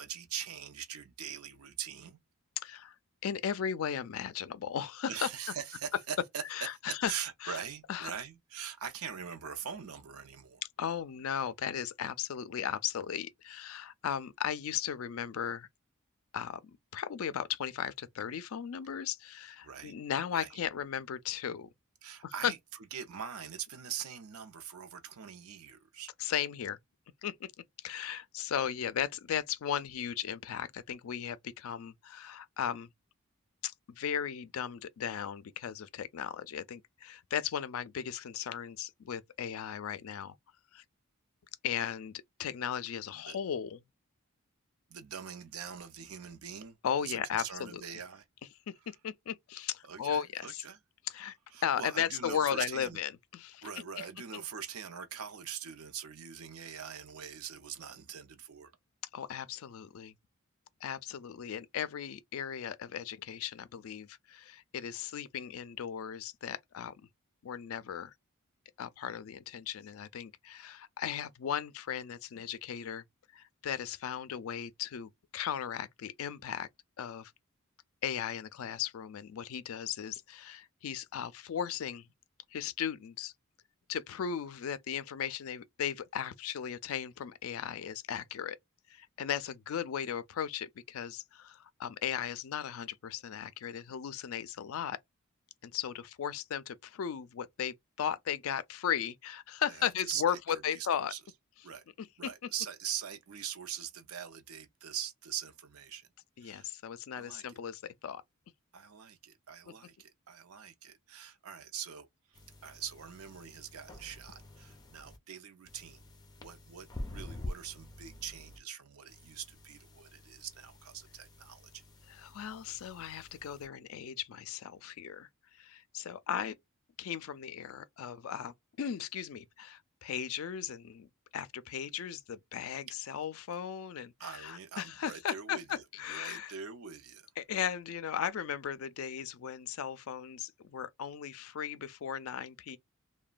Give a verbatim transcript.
technology changed your daily routine? In every way imaginable. Right, right. I can't remember a phone number anymore. Oh, no, that is absolutely obsolete. Um, I used to remember, um, probably about twenty-five to thirty phone numbers. Right, Now I right. can't remember two. I forget mine. It's been the same number for over twenty years. Same here. So, yeah, that's that's one huge impact. I think we have become, um, very dumbed down because of technology. I think that's one of my biggest concerns with A I right now, and technology as a The whole. the dumbing down of the human being Oh, is a yeah, concern of absolutely. A I? Okay, Oh, yes. okay. Uh, Well, and I that's do the know world I live firsthand. in. Right, right. I do know firsthand our college students are using A I in ways it was not intended for. Oh, absolutely. Absolutely. In every area of education, I believe it is sleeping indoors that um, were never a part of the intention. And I think I have one friend that's an educator that has found a way to counteract the impact of A I in the classroom. And what he does is he's uh, forcing his students to prove that the information they they've actually attained from A I is accurate. And that's a good way to approach it because um, A I is not one hundred percent accurate. It hallucinates a lot. And so to force them to prove what they thought they got free They have to is worth cite what their they thought. resources. Right, right. Cite cite resources that validate this this information. Yes, so it's I not as like it. simple as they thought. I like it. I like it. I like it. All right, so all right, so our memory has gotten shot. Now, daily routine. What what really what are some big changes from what it used to be to what it is now because of technology? Well, so I have to go there and age myself here. So I came from the era of, uh, excuse me, pagers and after pagers, the bag cell phone and I re- I'm right there with you. Right there with you. and you know, I remember the days when cell phones were only free before nine p m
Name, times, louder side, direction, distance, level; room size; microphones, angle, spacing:
voice 1, 0.0-2.2 5.1-6.4 6.9-10.6 19.6-20.0 20.3-20.6 22.0-22.6 22.9-26.1 43.1-43.4 44.9-48.2 49.8-50.8 51.5-53.0 53.6-58.7 99.7-101.2 101.6-101.8 102.2-106.1 106.4-106.7 107.1-107.6 108.7-116.0 116.4-121.7 134.2-137.3, right 8 dB, 90° right, 0.6 m, -42 dB
voice 2, 2.6-2.9 3.2-5.3 6.5-7.1 7.4-7.6 7.9-8.1 10.8-15.7 16.3-21.7 22.2-22.5 26.2-26.8 27.2-27.5 27.8-32.9 33.6-40.3 40.7-40.8 41.6-43.8 46.8-47.8 48.7-50.6 51.1-51.4 51.6-53.7 54.0-54.1 59.1-60.1 60.8-66.9 67.4-68.1 68.8-73.0 73.3-76.7 77.0-77.3 78.0-82.1 82.5-83.3 83.9-88.6 88.9-95.0 95.6-101.1 102.0-102.1 106.4-108.2 122.1-125.3 125.6-126.6 127.0-136.5 137.4-142.8, left 8 dB, 70° left, 0.4 m, -36 dB
sound 1, 112.3-115.2 115.7-118.6 119.1-123.7, left 1 dB, 20° left, 0.6 m, -48 dB
2.9 x 2.2 x 2.3 m
head